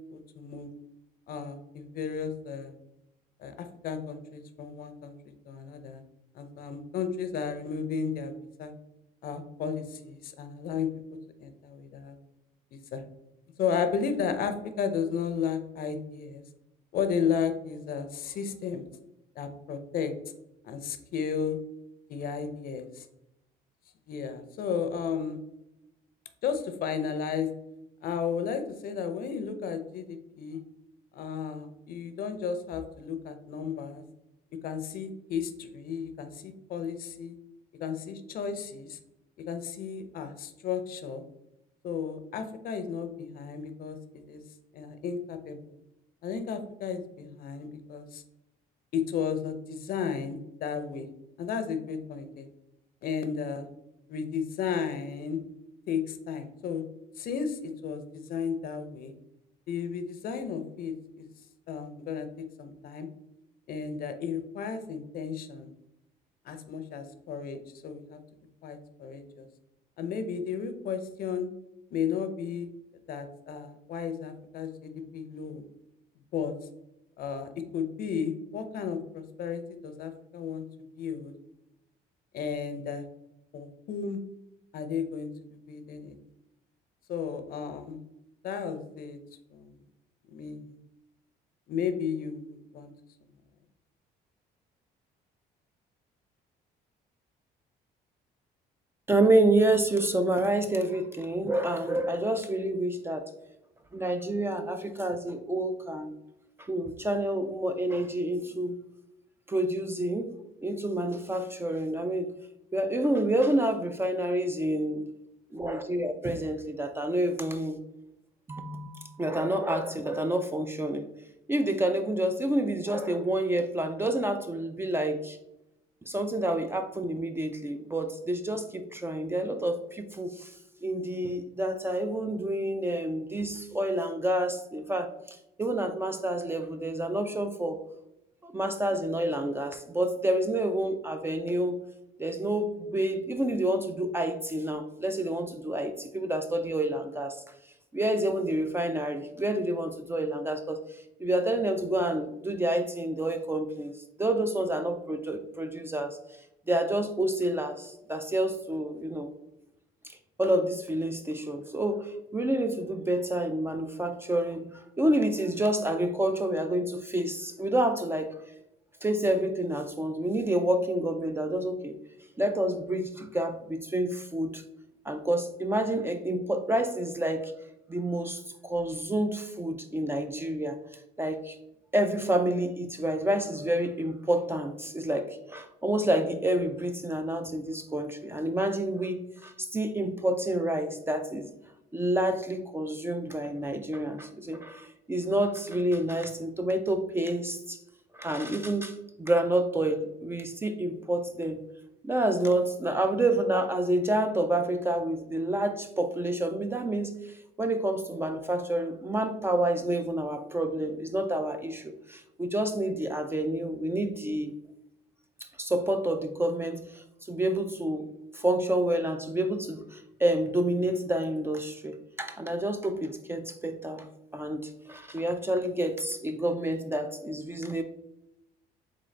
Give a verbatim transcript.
people to move uh, in various uh, uh, African countries from one country to another. And some countries are removing their visa uh, policies and allowing people to enter without visa. So I believe that Africa does not lack ideas. What they lack is uh, systems that protect and scale the ideas. Yeah. So um, just to finalize, I would like to say that when you look at G D P, uh, you don't just have to look at numbers. You can see history, you can see policy, you can see choices, you can see uh, structure. So Africa is not behind because it is uh, incapable. I think Africa is behind because it was uh, designed that way, and that's a great point there. And uh, redesign takes time. So since it was designed that way, the redesign of it is um, gonna take some time, and uh, it requires intention as much as courage. So we have to be quite courageous. And maybe the real question may not be that uh, why is Africa's G D P low, but uh, it could be what kind of prosperity does Africa want to build, and uh, for whom are they going to be building it? So um, that was it from me. Maybe you would want to summarize. I mean, yes, you summarized everything, and I just really wish that Nigeria and Africa as a whole can, you know, channel more energy into producing, into manufacturing. I mean, we are even we even have refineries in Nigeria presently that are not even that are not active, that are not functioning. If they can even just, even if it's just a one year plan, it doesn't have to be like something that will happen immediately, but they should just keep trying. There are a lot of people in the that are even doing um, this oil and gas. In fact, even at masters level, there's an option for masters in oil and gas, but there is no even avenue. There's no way, even if they want to do I T now, let's say they want to do I T, people that study oil and gas, where is even the refinery? Where do they want to do oil and gas? Because if you are telling them to go and do the I T in the oil companies, tho- those ones are not produ- producers. They are just wholesalers that sells to, you know, all of these filling stations. So we really need to do better in manufacturing. Even if it is just agriculture we are going to face, we don't have to like face everything at once. We need a working government that does okay. Let us bridge the gap between food and, because imagine eh, import rice is like the most consumed food in Nigeria. Like every family eats rice. Rice is very important. It's like almost like the air we breathe in and out in this country. And imagine we still importing rice that is largely consumed by Nigerians. You see, it's not really a nice thing. Tomato paste and even groundnut oil, we still import them. That's not. I would even now, as a giant of Africa with the large population, I mean, that means when it comes to manufacturing, manpower is not even our problem. It's not our issue. We just need the avenue. We need the support of the government to be able to function well and to be able to um, dominate that industry. And I just hope it gets better and we actually get a government that is reasonable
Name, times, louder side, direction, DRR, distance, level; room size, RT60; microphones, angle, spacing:
voice 1, 0.1-0.7 1.3-2.7 3.4-5.1 5.5-6.0 6.3-8.3 8.6-8.7 9.2-10.9 11.4-12.2 12.7-13.0 13.6-16.4 16.9-18.8 19.4-20.1 20.6-21.6 22.1-23.1 24.1-25.4 26.4-27.5 28.0-30.6 31.1-34.0 34.6-37.3 37.8-39.0 39.4-41.2 41.8-44.4 44.7-45.8 46.2-48.2 48.9-51.1 51.4-52.5 53.0-53.7 54.1-55.4 55.9-56.8 57.2-59.1 59.7-61.3 61.7-62.3 62.6-63.1 63.7-65.7 66.5-68.2 68.6-69.5 70.0-71.5 71.9-72.7 73.1-75.6 76.3-76.5 77.2-80.7 81.0-81.3 82.3-83.1 83.5-84.2 84.7-85.3 85.7-86.2 87.1-88.0 88.4-89.2 89.5-89.7 90.3-90.8 91.7-92.9, left 6 dB, 60° left, 9 dB, 0.6 m, -33 dB
voice 2, 99.1-103.3 103.9-106.2 106.7-108.8 109.5-110.3 110.6-112.3 112.7-115.1 115.5-117.8 118.5-121.1 121.5-125.4 126.1-130.6 130.8-137.8 138.4-141.8 142.2-147.4 147.9-156.2 156.7-159.3 160.0-168.4 169.0-172.0 172.4-174.6 175.1-177.5 177.9-180.8 181.2-181.6 181.9-191.5 191.9-197.8 198.1-201.6 202.0-214.6 215.6-218.1 218.3-224.1 224.3-227.8, right 1 dB, 15° right, 7 dB, 0.3 m, -29 dB
3.7 x 3.7 x 3.2 m, 0.87 s
cardioid pair, 110°, 17 cm